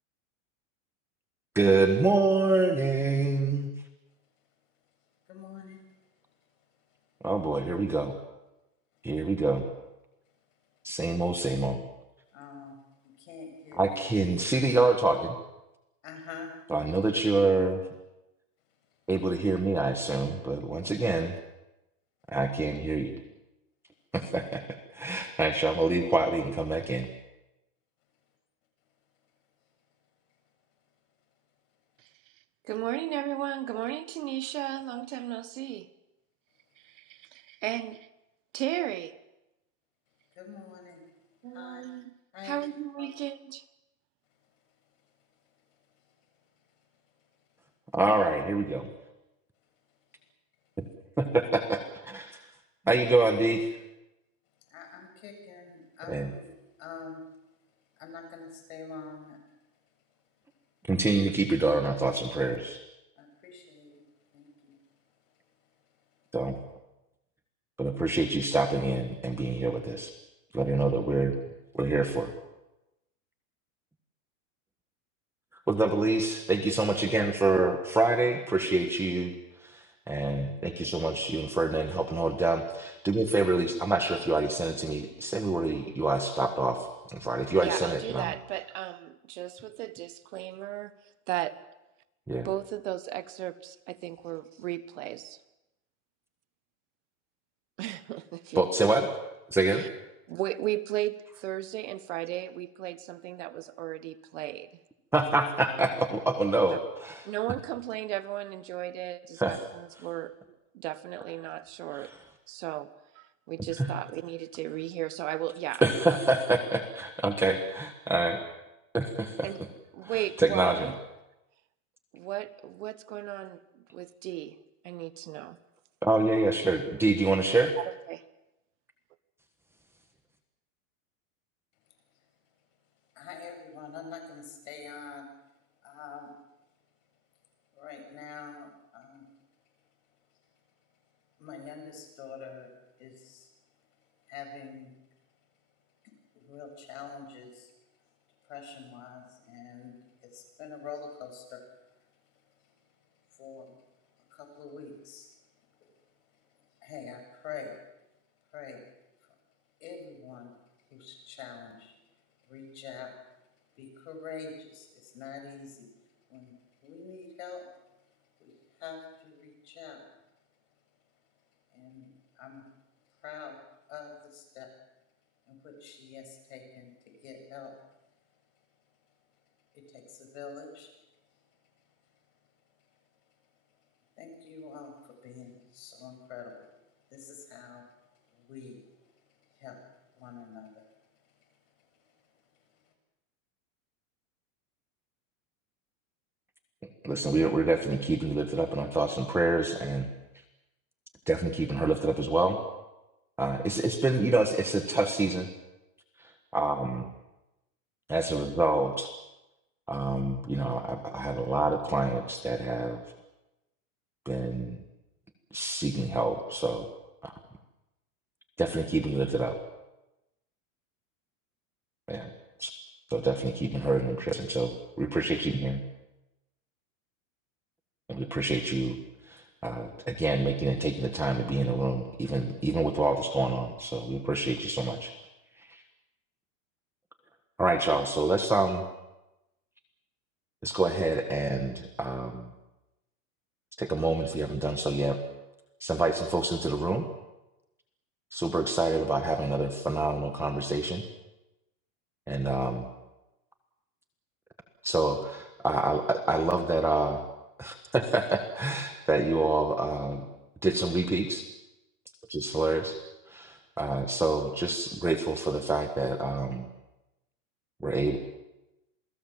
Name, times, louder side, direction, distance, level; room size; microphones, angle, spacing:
voice 1, 1.5-3.7 7.2-8.2 9.0-9.7 10.8-11.8 13.8-15.4 16.7-17.8 19.1-21.3 22.3-23.1 24.1-27.1 47.9-48.9 50.8-50.9 51.2-52.4 52.8-53.7 56.1-56.3 60.9-62.8 66.3-66.6 67.8-70.1 70.5-71.4 71.7-72.3 75.7-79.3 79.6-88.3 92.3-92.5 98.5-99.1 99.5-99.8 105.1-107.2 109.4-109.6 111.9-112.2 113.8-113.9 115.8-118.4 118.9-119.5 120.0-120.9 126.0-127.7 197.0-200.1 201.3-202.6 203.4-205.5 206.2-207.0 208.1-209.1 209.9-213.0 214.2-214.8 215.5-216.9 217.2-217.3 218.6-219.6 222.1-222.3 222.6-222.7 223.1-225.9 228.1-229.0 229.3-235.1 235.6-235.8 237.6-238.8 240.6-242.5 243.8-245.2 245.8-247.1 248.3-251.0 252.3-252.9 254.8-257.2 257.6-260.3 260.6-261.4 262.3-263.0 263.3-266.6 267.8-268.2, right 2 dB, 5° right, 1.5 m, -27 dB
voice 2, 5.3-5.8 6.9-7.0 9.1-9.2 12.3-12.8 13.0-14.0 16.0-16.5 40.3-41.0 41.5-42.0 42.3-42.7 43.0-43.1 47.2-47.3 54.7-56.5 56.8-57.2 58.0-59.4 63.2-64.1 64.3-64.8 65.2-65.4 66.1-66.3 133.1-135.3 135.8-136.3 137.7-139.3 141.4-143.5 144.3-144.9 146.3-147.7 148.4-152.7 153.3-153.9 154.2-157.7 158.5-158.8 159.2-159.3 159.8-160.6 160.9-162.0 162.4-163.2 163.7-165.9 166.3-167.7 168.0-168.1 168.4-170.0 171.7-172.7 173.1-173.6 173.9-174.7 175.5-177.7 179.7-180.9 184.2-186.7 187.1-187.9 188.3-188.8 189.2-189.8 190.1-190.9 192.7-192.9, left 6 dB, 60° left, 7.6 m, -46 dB
voice 3, 32.6-35.9 36.8-38.1 38.5-39.2 41.4-42.1 42.4-43.6 87.6-90.9 91.3-91.5 92.4-95.4 97.8-98.6 99.7-99.9 100.3-104.7 106.7-106.8 107.2-110.4 110.7-112.1 112.5-115.9 119.4-119.6 119.9-120.9 122.1-124.6 124.8-125.6 127.8-128.2, right 16 dB, 60° right, 1.3 m, -35 dB
28.0 x 19.0 x 7.5 m
supercardioid pair, 155°, 42 cm